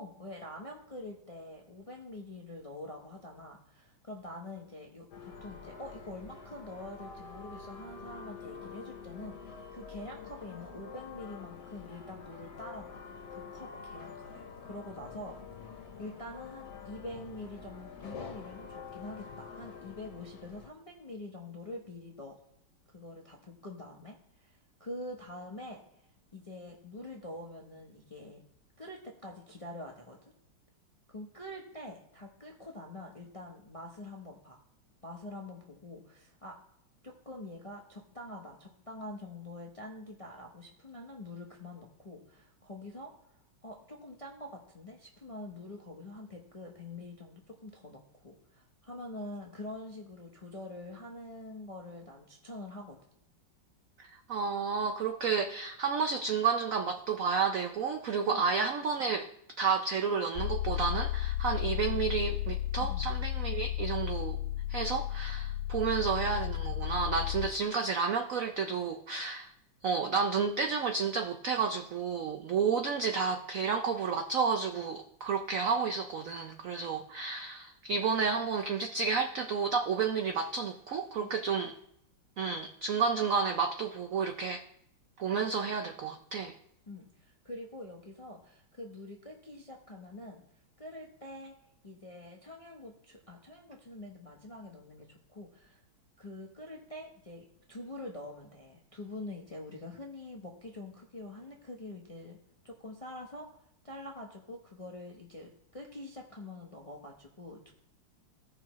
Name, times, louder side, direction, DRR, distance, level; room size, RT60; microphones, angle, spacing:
voice 1, 0.0-13.0 13.3-22.4 22.9-25.8 26.3-28.4 28.8-30.2 31.1-34.6 35.0-36.6 37.0-43.1 43.6-53.0 58.2-58.4 62.8-63.1 81.2-81.3 86.9-90.4 90.8-91.5 91.8-95.8 96.2-102.4 102.6-103.5 103.8-107.7, left 1 dB, 30° left, 0 dB, 0.6 m, -45 dB
sound 1, 5.1-20.7, left 5 dB, 65° left, 1.5 m, -47 dB
voice 2, 54.0-59.3 59.6-64.4 64.7-69.5 69.8-81.7 82.4-84.6 85.2-86.5, right 5 dB, 75° right, 5 dB, 0.7 m, -31 dB
sound 2, 60.4-67.5, left 13 dB, 80° left, 0.7 m, -33 dB
16.0 x 5.5 x 3.1 m, 0.76 s
omnidirectional pair, 2.1 m